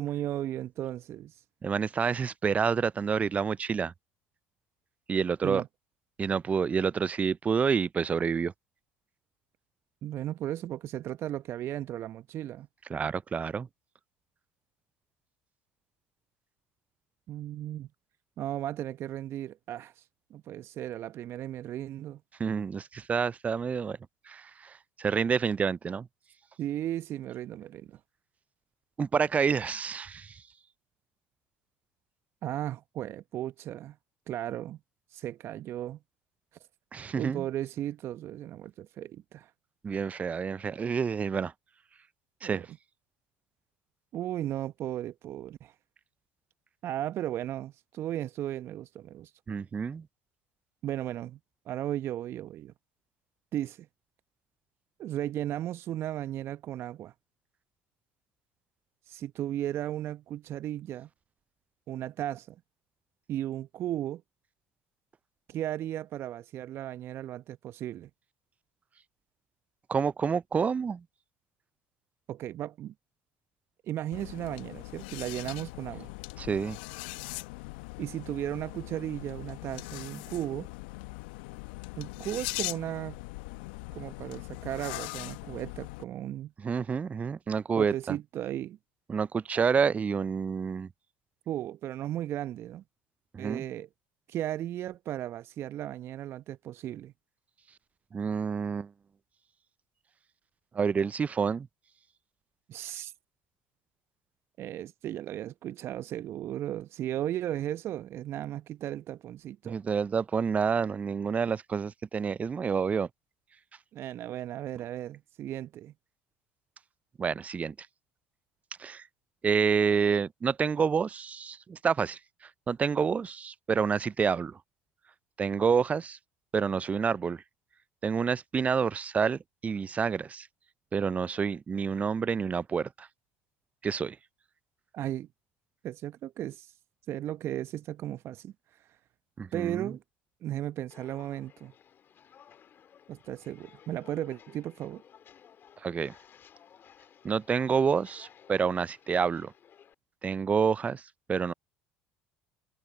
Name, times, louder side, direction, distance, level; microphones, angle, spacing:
voice 1, 0.0-1.4 5.4-5.7 10.0-12.7 17.3-17.9 18.4-22.2 26.6-28.0 32.4-34.0 34.3-34.8 35.1-36.0 37.2-39.5 42.4-42.6 44.1-45.7 46.8-49.3 50.8-51.4 51.7-52.7 53.5-53.9 55.0-57.1 59.1-61.1 61.9-62.6 63.3-64.2 65.5-68.1 72.3-72.9 73.8-76.1 78.0-80.7 82.0-83.2 83.9-86.5 87.8-88.8 89.5-89.6 91.5-92.8 93.4-93.9 94.3-97.1 102.7-103.1 104.6-109.8 113.9-115.9 134.9-135.3 135.8-136.8 137.1-139.0 139.5-140.0 140.4-141.7 143.1-145.0, right 12 dB, 50° right, 0.9 m, -35 dB
voice 2, 1.6-3.9 5.1-5.6 6.2-8.5 12.9-13.7 22.4-24.0 24.3-26.1 29.0-30.4 36.9-37.4 39.8-41.5 42.4-42.7 49.5-50.1 69.9-71.0 76.4-76.8 86.6-88.2 89.1-90.9 93.3-93.6 98.1-98.9 100.7-101.7 109.6-113.1 117.2-117.7 118.8-119.0 119.4-124.6 125.4-126.2 126.5-127.4 128.0-130.5 130.9-133.1 133.8-134.2 139.4-139.9 145.8-146.1 147.2-149.5 150.2-151.0 151.3-151.5, right 6 dB, 25° right, 0.4 m, -28 dB
sound 1, 74.1-86.0, left 25 dB, 70° left, 0.9 m, -41 dB
Walk footsteps, 140.9-149.9, left 8 dB, 40° left, 2.1 m, -57 dB
hypercardioid pair, 65°, 6 cm